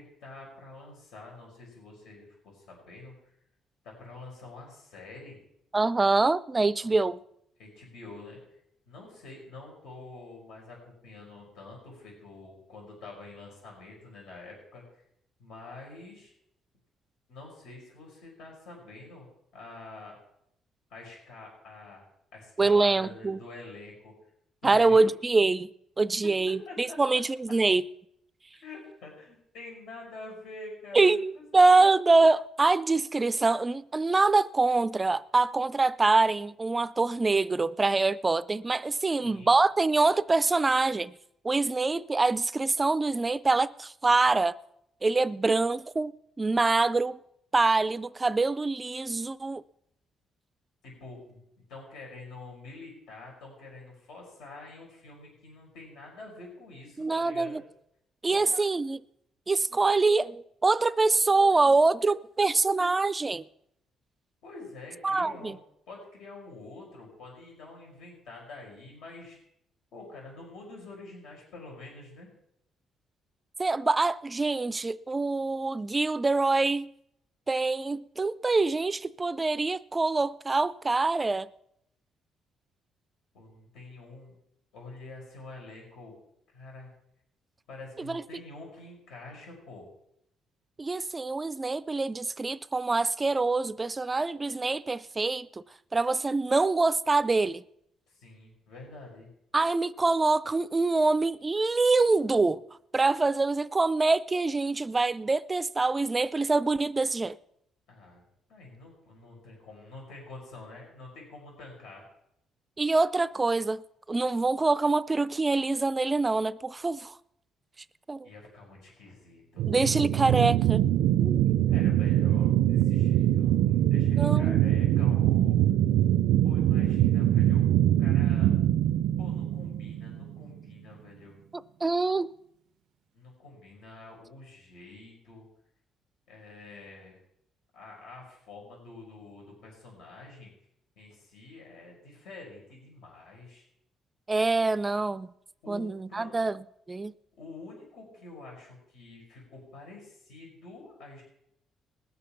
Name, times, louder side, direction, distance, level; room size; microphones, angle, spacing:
voice 1, 0.0-3.1 3.8-5.4 6.8-7.0 7.6-8.4 8.9-15.0 15.4-16.3 17.3-19.3 19.5-20.2 20.9-22.0 22.3-24.1 24.6-25.1 26.7-27.0 28.6-31.7 39.1-39.5 50.8-51.4 51.7-57.6 58.3-58.6 64.4-65.5 65.9-69.4 69.9-72.3 83.3-84.3 84.7-86.1 86.5-86.9 87.7-89.9 98.1-99.3 107.9-108.2 108.5-112.0 118.2-119.7 121.7-125.6 126.4-128.5 129.2-131.4 133.1-135.5 136.3-137.2 137.7-140.5 141.0-143.7 145.6-146.3 147.4-151.2, left 2 dB, 85° left, 5.5 m, -47 dB
voice 2, 5.7-7.2 22.6-23.4 24.6-25.7 26.0-27.8 30.9-41.1 41.4-44.6 45.0-46.1 46.4-47.2 47.5-49.6 57.0-57.6 58.2-59.0 59.5-63.4 65.0-65.6 73.6-76.9 77.5-81.5 88.0-88.2 90.8-95.5 95.9-97.6 99.5-102.6 102.9-107.4 112.8-113.8 114.1-117.1 118.1-118.3 119.7-120.9 121.2-121.5 124.2-124.6 131.8-132.3 144.3-145.3 145.7-146.6 146.9-147.1, right 3 dB, 20° right, 0.4 m, -25 dB
sound 1, 119.6-130.5, right 12 dB, 85° right, 0.5 m, -23 dB
20.0 x 7.1 x 5.8 m
cardioid pair, 130°, 0 cm